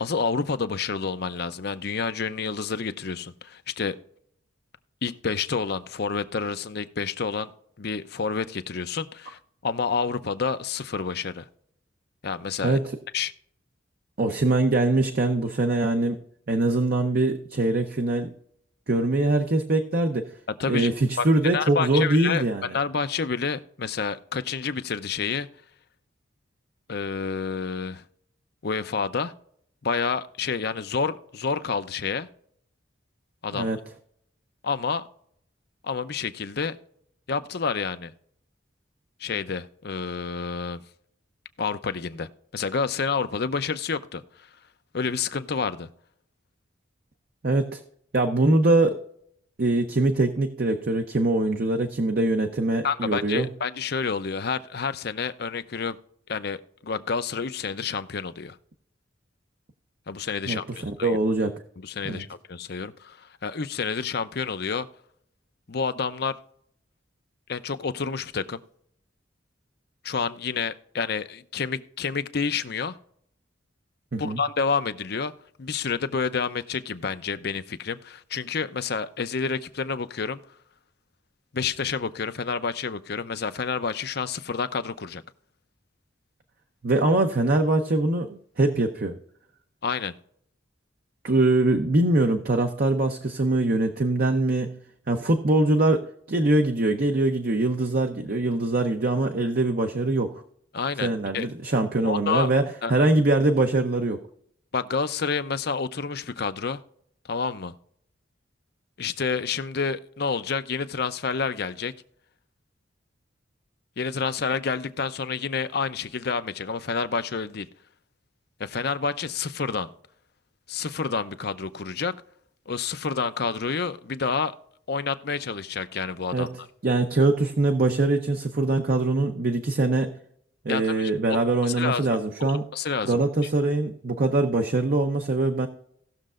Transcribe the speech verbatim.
Asıl Avrupa'da başarılı olman lazım. Yani dünyaca ünlü yıldızları getiriyorsun. İşte ilk beşte olan, forvetler arasında ilk beşte olan bir forvet getiriyorsun. Ama Avrupa'da sıfır başarı. Ya mesela Evet, Osimhen gelmişken bu sene yani en azından bir çeyrek final görmeyi herkes beklerdi. ya tabii E, canım, bak fikstür de çok Fenerbahçe zor değildi bile yani. Fenerbahçe bile mesela kaçıncı bitirdi şeyi Ee, U E F A'da bayağı şey yani zor zor kaldı şeye adamlar. Evet. Ama ama bir şekilde yaptılar yani şeyde ee, Avrupa Ligi'nde. Mesela Galatasaray'ın Avrupa'da bir başarısı yoktu. Öyle bir sıkıntı vardı. Evet. Ya bunu da e, kimi teknik direktörü, kimi oyunculara, kimi de yönetime Kanka yoruyor. bence bence şöyle oluyor. Her her sene örnek veriyorum yani bak Galatasaray üç senedir şampiyon oluyor. Ya bu sene de Evet, bu şampiyon sene de sayıyorum. olacak. Bu sene de Evet. şampiyon sayıyorum. Ya üç senedir şampiyon oluyor. Bu adamlar yani çok oturmuş bir takım. Şu an yine yani kemik kemik değişmiyor. Hı hı. Buradan devam ediliyor. Bir sürede böyle devam edecek gibi bence benim fikrim. Çünkü mesela ezeli rakiplerine bakıyorum. Beşiktaş'a bakıyorum, Fenerbahçe'ye bakıyorum. Mesela Fenerbahçe şu an sıfırdan kadro kuracak. Ve ama Fenerbahçe bunu hep yapıyor. Aynen. Ee, Bilmiyorum, taraftar baskısı mı, yönetimden mi? Yani futbolcular geliyor gidiyor, geliyor gidiyor. Yıldızlar geliyor, yıldızlar gidiyor ama elde bir başarı yok. Aynen. E, Senelerdir şampiyon olamıyorlar ona ve e, herhangi bir yerde başarıları yok. bak Galatasaray'a mesela oturmuş bir kadro. Tamam mı? İşte şimdi ne olacak? Yeni transferler gelecek. Yeni transferler geldikten sonra yine aynı şekilde devam edecek. Ama Fenerbahçe öyle değil. Ya Fenerbahçe sıfırdan. Sıfırdan bir kadro kuracak. O sıfırdan kadroyu bir daha oynatmaya çalışacak yani bu Evet, adamlar. yani kağıt üstünde başarı için sıfırdan kadronun bir iki sene Ya tabii e, beraber oturması oynaması lazım. lazım. Şu an Oturması lazım. Galatasaray'ın bu kadar başarılı olma sebebi ben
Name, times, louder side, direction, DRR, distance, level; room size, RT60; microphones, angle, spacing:
voice 1, 0.0-4.0 5.0-7.5 7.8-11.4 12.2-12.8 13.1-13.3 20.6-20.9 21.2-21.3 21.5-22.4 22.7-25.5 26.9-28.0 28.6-29.3 29.8-32.3 33.4-33.7 34.6-35.0 35.8-36.8 37.3-38.1 39.2-40.8 41.6-44.5 44.9-45.9 52.8-56.0 56.3-58.6 60.1-61.2 61.8-64.9 65.7-66.4 67.5-68.6 70.0-73.0 74.2-75.3 75.6-80.4 81.5-85.2 89.8-90.1 100.7-101.5 102.1-102.5 102.8-103.0 104.7-106.8 107.2-107.7 109.0-111.9 114.0-117.7 118.6-119.9 120.7-122.1 122.7-124.5 124.9-126.5 130.7-132.2 132.7-133.2, left 5 dB, 60° left, 11 dB, 0.6 m, -29 dB
voice 2, 14.2-16.2 16.5-18.3 18.9-20.3 20.7-22.8 33.5-33.8 47.4-47.8 48.1-49.0 49.6-53.5 60.5-60.6 61.0-61.5 62.0-62.2 74.1-74.4 86.8-89.1 91.2-94.8 95.1-100.3 101.0-102.6 102.9-104.2 126.3-126.5 126.8-130.1 130.6-132.6 133.0-135.7, right 2 dB, 50° right, 4 dB, 0.8 m, -23 dB
18.0 x 6.6 x 2.5 m, 0.68 s
head